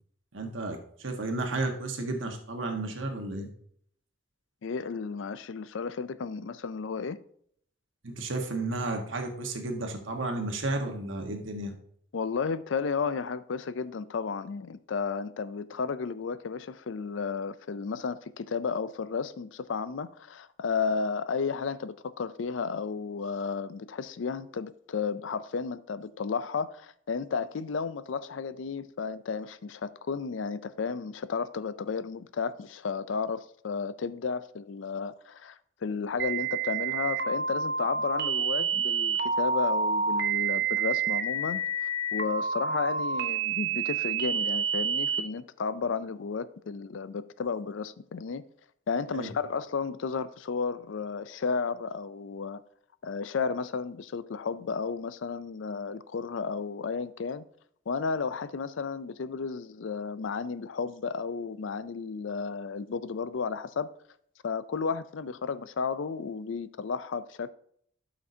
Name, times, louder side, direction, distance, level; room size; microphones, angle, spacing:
voice 1, 0.3-3.5 8.0-11.7 49.1-49.3, right 2 dB, 80° right, 1.4 m, -32 dB
voice 2, 4.6-7.2 12.1-41.6 42.1-48.4 48.9-52.6 53.0-57.4 57.9-63.9 64.4-67.5, left 5 dB, 75° left, 0.4 m, -33 dB
sound 1, 36.2-45.2, right 5 dB, 55° right, 0.8 m, -28 dB
12.0 x 5.9 x 2.8 m
head